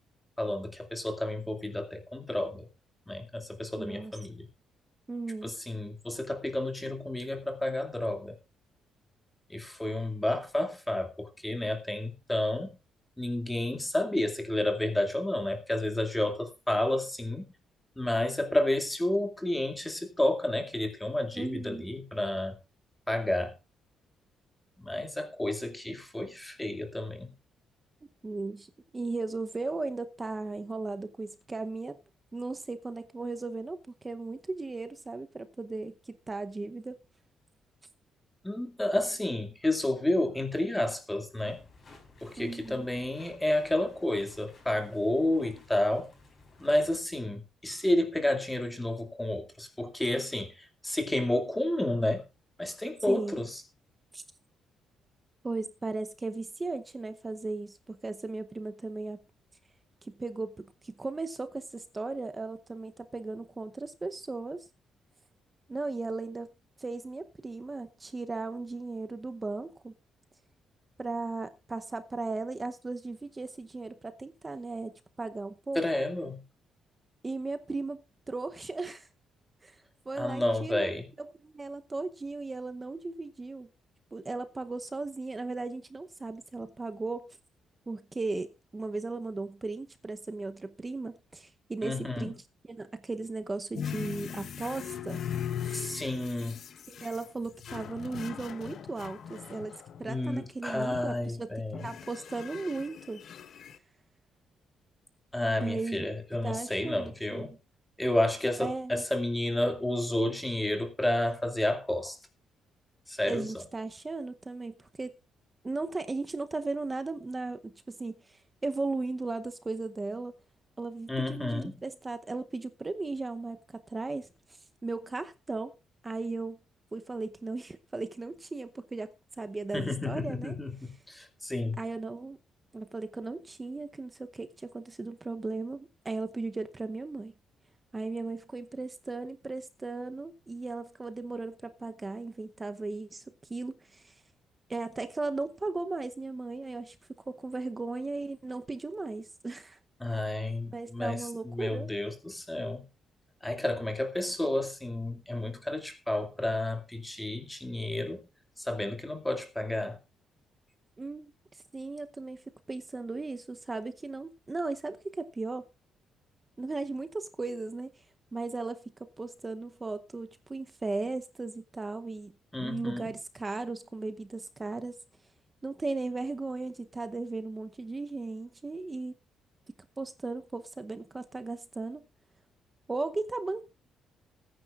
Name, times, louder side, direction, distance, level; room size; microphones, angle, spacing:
voice 1, 0.4-2.7 3.1-4.5 5.4-8.4 9.5-12.8 13.2-17.5 18.0-22.6 23.1-23.5 24.8-27.3 38.4-41.6 42.2-46.1 46.6-52.2 52.6-53.6 75.8-76.4 80.1-81.0 91.8-92.3 95.7-96.6 100.1-101.9 105.3-107.6 108.0-112.2 113.1-113.6 121.1-121.8 129.7-131.8 150.0-152.9 153.4-158.2 158.6-160.0 172.5-173.1, left 1 dB, 5° left, 2.3 m, -31 dB
voice 2, 3.8-4.2 5.1-5.5 21.4-21.9 28.2-32.0 32.3-37.0 42.4-42.9 53.1-53.4 54.1-54.2 55.4-59.2 60.0-64.7 65.7-66.5 66.8-69.9 71.0-75.8 77.2-78.0 78.3-79.1 79.6-79.8 80.1-80.9 81.2-83.7 84.1-87.3 87.9-95.3 95.6-95.8 96.9-101.5 101.8-103.2 105.6-106.1 106.4-107.6 108.6-109.0 113.3-115.1 115.6-120.3 120.8-124.3 124.8-125.7 126.0-126.6 126.9-130.6 131.8-132.4 132.7-137.3 137.9-144.1 144.7-149.8 150.1-150.2 150.7-151.9 161.0-165.7 166.6-167.9 168.3-172.3 172.6-175.0 175.6-179.1 180.0-182.0 182.9-183.6, right 3 dB, 15° right, 0.8 m, -36 dB
sound 1, 41.4-47.0, left 3 dB, 30° left, 5.6 m, -57 dB
sound 2, 93.8-100.2 100.7-101.3 101.7-103.8, left 8 dB, 50° left, 0.9 m, -40 dB
20.0 x 9.9 x 2.5 m
cardioid pair, 155°, 0 cm